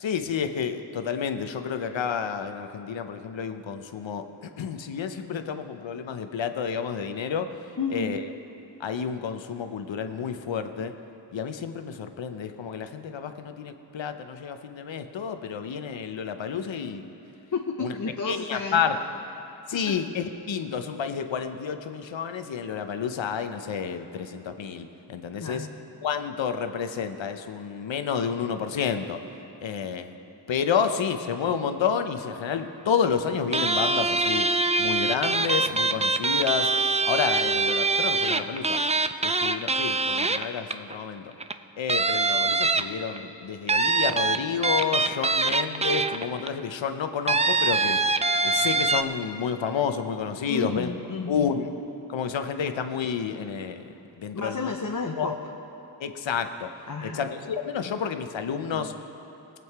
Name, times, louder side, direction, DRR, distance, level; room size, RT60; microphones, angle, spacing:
voice 1, 0.0-7.5 7.9-8.3 8.8-10.9 11.3-17.1 17.8-17.9 18.2-19.0 19.7-25.7 26.0-29.2 29.6-30.2 30.5-34.5 34.8-36.7 37.0-38.8 39.2-41.3 41.8-48.0 48.4-50.9 51.3-51.7 52.1-54.8 55.2-55.3 56.0-56.7 57.0-58.9, left 7 dB, 80° left, 8 dB, 0.8 m, -30 dB
voice 2, 7.8-8.2 17.5-18.8 25.4-25.7 50.5-51.5 54.3-55.3 56.9-57.3 58.7-59.0, left 4 dB, 40° left, 2 dB, 0.9 m, -31 dB
sound 1, 33.5-40.9 41.4-41.5 41.9-43.2 43.7-46.5 47.3-49.0, right 3 dB, 15° right, 0.4 m, -24 dB
19.5 x 7.8 x 4.7 m, 3.0 s
cardioid pair, 50°, 45 cm